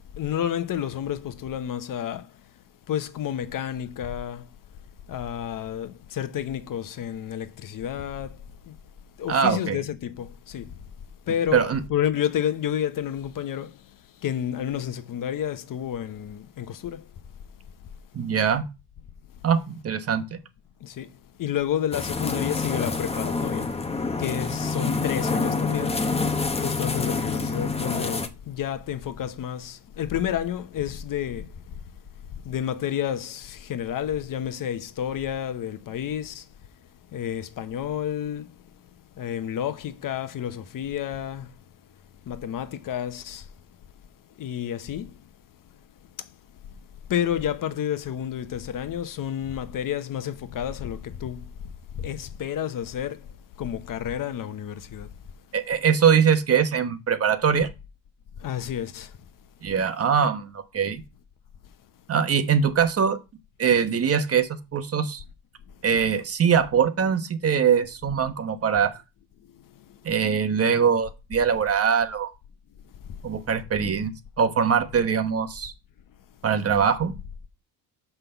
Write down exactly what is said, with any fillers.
Normalmente los hombres postulan más a, pues, como mecánica, a ser técnicos en electricidad, Ah, ok. oficios de ese tipo, sí. Pero, Pero, mm, por ejemplo, yo, te- yo llegué a tener un compañero que, en- al menos en secundaria, estuvo en, en costura, ya. Ah, interesante. sí. Y luego de la secundaria sigue la preparatoria, que son tres años también, justo antes de la universidad, donde ya te enfocas más. El primer año es de, de materias generales, llámese historia del país, eh, español, em, lógica, filosofía, matemáticas y así. Pero ya a partir del segundo y tercer año son materias más enfocadas a lo que tú esperas hacer como carrera en la universidad. E- e- Eso dices que es en preparatoria. Así es. Ya, ah, ok. Ah, y en tu caso, eh, ¿dirías que esos cursos eh, sí aportan, sí te suman como para eh, luego día laboral o, o buscar experiencia o formarte, digamos, para el trabajo?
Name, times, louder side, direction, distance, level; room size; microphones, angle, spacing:
voice 1, 0.2-2.3 2.9-4.4 5.1-8.4 8.7-8.8 9.2-10.7 11.3-13.7 14.2-17.0 20.8-21.1 21.4-23.7 24.2-26.0 26.6-31.5 32.4-36.4 37.1-38.5 39.2-41.5 42.3-43.4 44.4-45.1 47.1-51.4 52.0-53.2 53.6-55.1 58.4-59.1, left 10 dB, 50° left, 1.0 m, -30 dB
voice 2, 9.3-9.8 11.5-11.8 18.1-18.7 19.4-20.2 55.5-57.7 59.6-61.0 62.1-63.2 63.6-65.2 65.8-68.9 70.0-72.3 73.2-75.7 76.4-77.2, right 7 dB, 35° right, 1.2 m, -22 dB
sound 1, 21.9-28.3, left 3 dB, 15° left, 1.0 m, -27 dB
6.0 x 5.7 x 6.9 m
cardioid pair, 115°, 43 cm